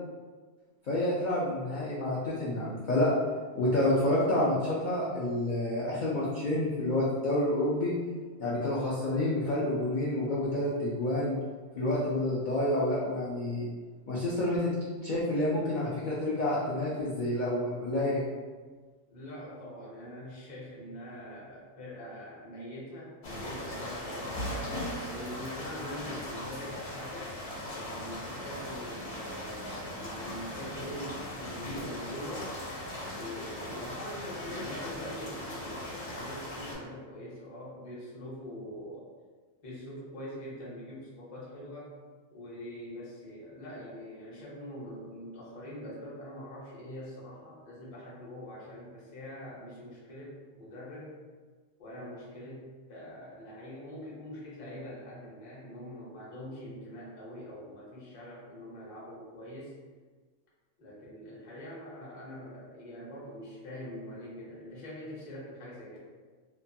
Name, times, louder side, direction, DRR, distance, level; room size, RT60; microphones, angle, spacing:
voice 1, 0.9-3.1 3.6-7.9 8.4-11.4 11.8-13.7 14.1-14.7 15.0-18.2, left 1 dB, 80° left, -6 dB, 0.4 m, -29 dB
voice 2, 19.1-24.8 25.1-27.4 27.7-32.6 33.1-39.1 39.6-42.0 42.3-51.2 51.8-59.7 60.8-66.0, equal, 35° left, -6 dB, 0.6 m, -43 dB
sound 1, 23.2-36.8, left 1 dB, 65° left, 0.9 m, -39 dB
2.9 x 2.2 x 2.6 m, 1.5 s
omnidirectional pair, 1.4 m